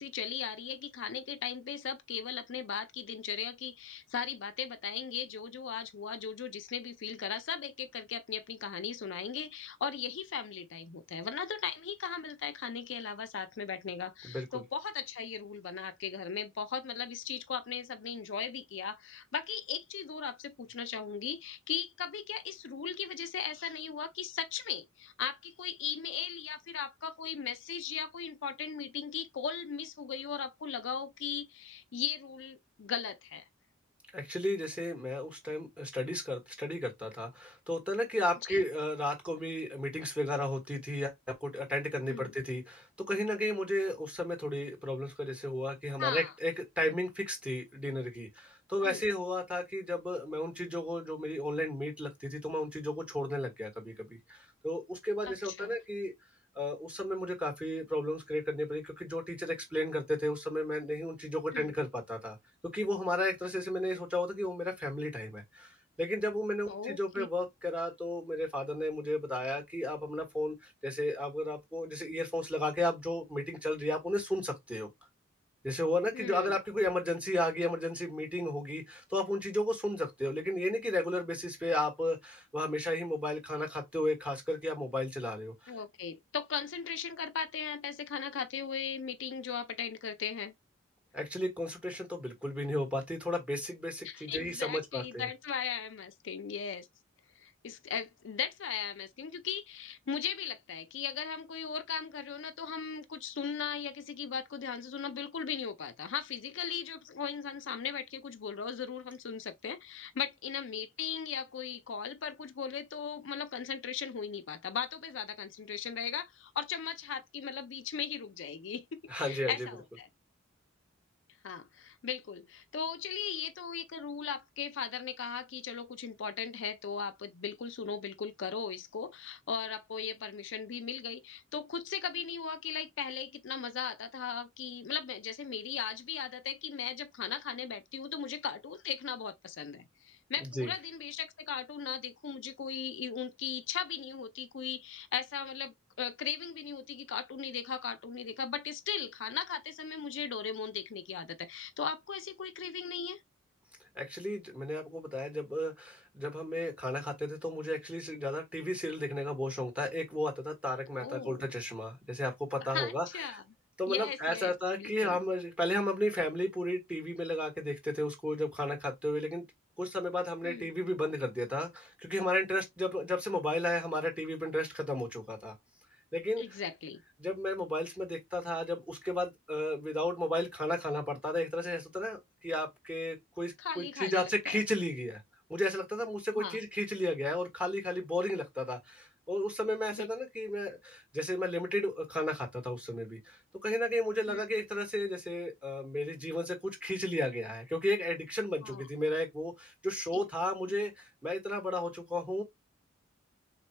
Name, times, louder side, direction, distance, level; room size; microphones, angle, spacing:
voice 1, 0.0-33.4 38.5-38.6 42.0-42.3 46.0-46.3 48.8-49.0 55.2-55.8 61.5-61.8 66.7-67.3 76.1-76.6 85.7-90.5 94.0-96.9 97.4-120.1 121.4-153.2 161.0-161.5 162.6-163.4 163.9-165.2 170.4-170.7 176.4-177.0 183.6-184.6 186.3-186.6 189.9-190.1 194.3-194.4 198.6-198.9 200.1-200.3 200.7-200.8, left 7 dB, 65° left, 0.4 m, -38 dB
voice 2, 34.1-54.4 54.6-56.1 56.5-62.4 62.7-74.9 75.6-85.7 91.1-95.3 119.1-119.7 140.5-140.7 153.9-163.4 163.8-169.4 169.8-175.5 176.1-176.6 177.2-185.2 185.5-202.4, left 1 dB, 5° right, 1.0 m, -34 dB
3.6 x 2.2 x 4.2 m
head